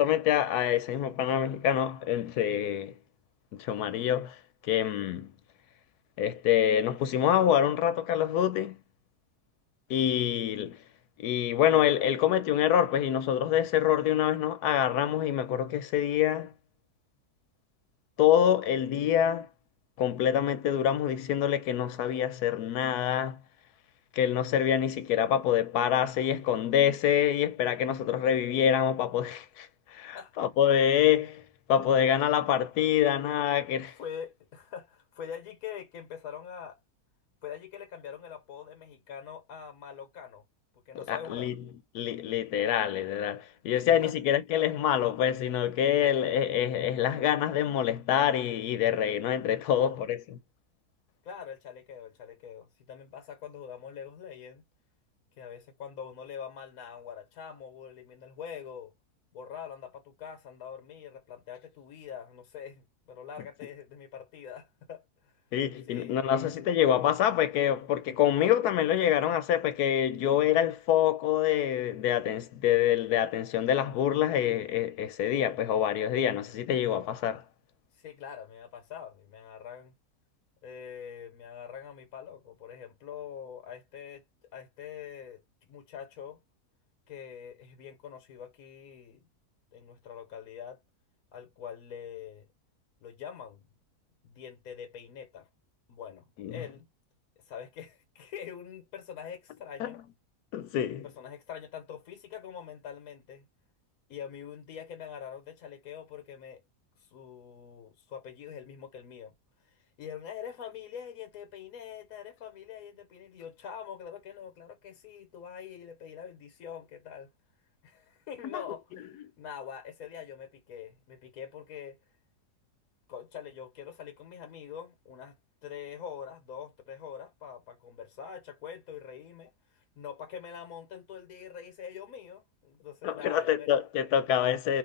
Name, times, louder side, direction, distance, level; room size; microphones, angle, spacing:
voice 1, 0.0-2.9 3.5-4.4 4.7-5.3 6.2-8.8 9.9-10.8 11.2-16.5 18.2-19.5 20.0-23.4 24.1-31.4 31.7-33.9 41.1-41.6 41.9-50.4 65.5-77.4 96.4-96.6 99.8-99.9 100.5-101.0 118.5-118.6 133.0-134.8, left 10 dB, 85° left, 1.2 m, -26 dB
voice 2, 34.0-36.8 37.4-40.4 40.9-41.5 43.7-44.3 49.7-49.9 51.2-54.6 55.4-58.9 59.3-65.3 65.9-66.5 77.9-79.9 80.6-84.3 84.5-86.4 87.1-89.3 89.7-90.8 91.3-92.5 93.0-93.7 94.2-95.5 95.9-96.9 97.4-100.0 101.0-103.4 104.1-106.6 107.0-109.3 109.6-117.3 117.8-122.0 123.1-125.3 125.6-133.7, left 8 dB, 65° left, 1.2 m, -44 dB
2.9 x 2.7 x 3.7 m
omnidirectional pair, 1.6 m